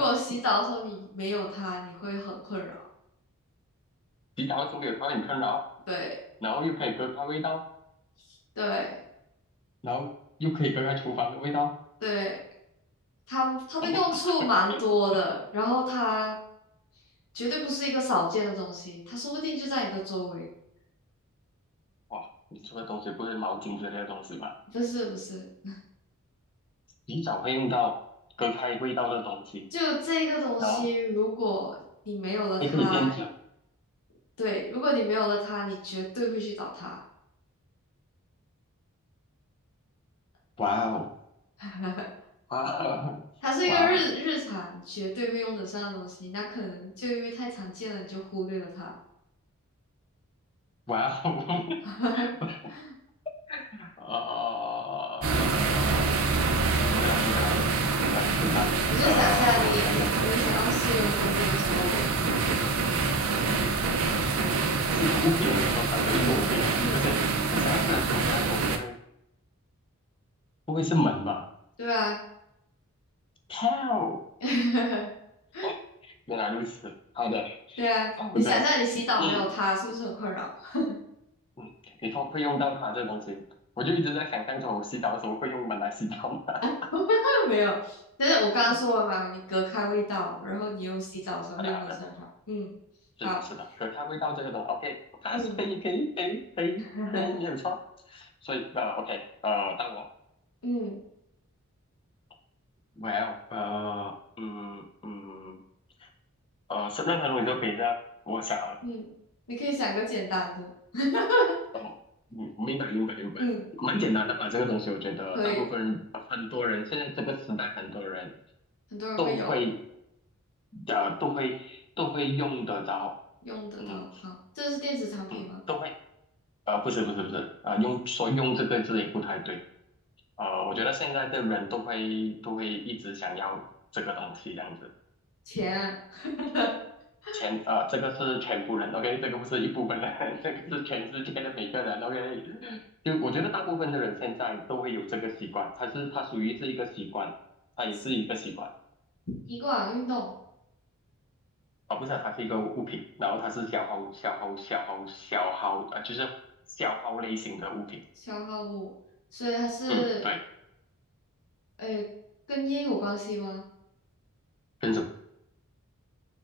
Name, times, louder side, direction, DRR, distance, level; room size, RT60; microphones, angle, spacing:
voice 1, 0.0-2.7 5.9-6.1 8.6-9.0 12.0-12.4 13.3-16.4 17.3-20.5 24.7-25.8 29.7-31.7 32.1-33.1 34.4-37.0 41.6-42.0 43.4-48.9 51.8-52.4 52.7-52.9 58.9-63.0 66.2-66.5 66.8-67.1 71.8-72.2 74.4-75.1 75.5-75.7 77.8-80.9 86.6-92.8 93.2-93.4 95.3-95.6 96.9-97.4 100.6-101.0 108.8-109.0 109.5-111.5 113.4-113.7 115.3-115.6 118.9-119.5 123.4-125.6 135.5-136.7 137.2-137.4 149.3-150.3 158.2-158.9 159.3-160.2 161.8-162.0 162.5-163.6, left 1 dB, 80° left, -2 dB, 0.9 m, -29 dB
voice 2, 4.4-5.6 6.4-7.6 9.8-10.1 10.4-11.8 13.8-14.3 14.7-14.8 22.1-24.5 27.1-27.9 28.4-29.6 30.6-30.9 32.6-33.3 40.6-41.1 42.5-43.2 43.7-44.0 50.9-51.8 52.1-52.6 53.5-56.3 56.9-57.6 58.1-58.7 59.0-60.1 64.9-67.2 67.5-68.9 70.7-71.5 73.5-74.2 75.6-75.8 76.3-77.9 78.2-78.6 79.2-79.4 81.6-83.4 83.8-86.6 91.6-92.0 93.2-93.4 93.8-94.9 95.2-96.8 97.1-97.8 98.1-100.1 103.0-105.6 106.0-106.1 106.7-108.0 108.3-108.8 112.3-113.4 113.8-116.0 116.3-118.3 119.2-119.7 120.7-123.2 123.8-124.2 125.3-125.9 126.7-129.6 130.4-133.6 133.9-134.7 137.3-147.3 147.8-148.7 151.9-156.3 156.8-158.0 159.9-160.4 164.8-165.0, left 2 dB, 25° left, 3 dB, 0.4 m, -31 dB
sound 1, 55.2-68.8, right 4 dB, 65° right, 0.4 m, -26 dB
4.4 x 3.5 x 2.4 m, 0.78 s
head